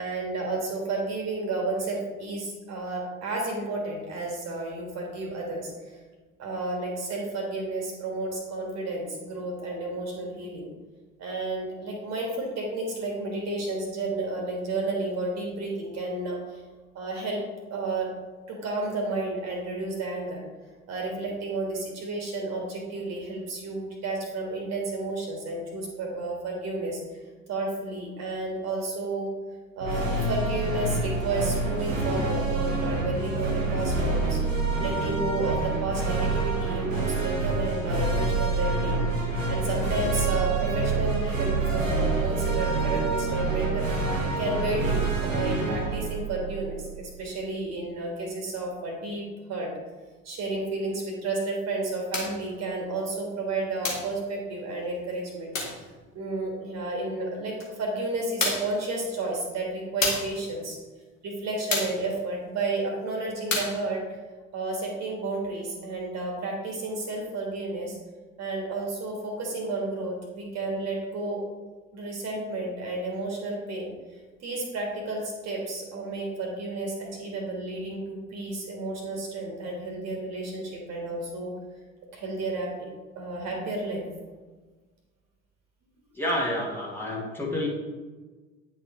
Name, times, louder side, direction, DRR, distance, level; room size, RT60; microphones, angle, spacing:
voice 1, 0.0-5.7 6.4-10.7 11.2-16.6 16.9-17.4 17.7-18.1 18.5-20.4 20.9-27.0 27.5-29.3 29.7-34.4 34.8-39.1 39.5-43.9 44.4-49.7 50.2-55.5 56.1-60.8 61.2-64.0 64.5-68.0 68.4-71.4 71.9-73.9 74.4-81.5 82.1-82.9 83.1-84.0, right 2 dB, 45° right, 0 dB, 1.7 m, -31 dB
sound 1, 29.8-47.2, right 3 dB, 80° right, 1.0 m, -27 dB
sound 2, 52.1-52.4 53.8-54.1 55.5-55.8 57.6-57.7 58.4-58.8 60.0-60.4 61.7-62.0 63.5-63.8, left 3 dB, 85° left, 1.3 m, -29 dB
voice 2, 86.1-87.7, left 1 dB, 5° left, -5 dB, 1.4 m, -29 dB
9.2 x 4.2 x 3.2 m, 1.3 s
figure-of-eight pair, 65°, 38 cm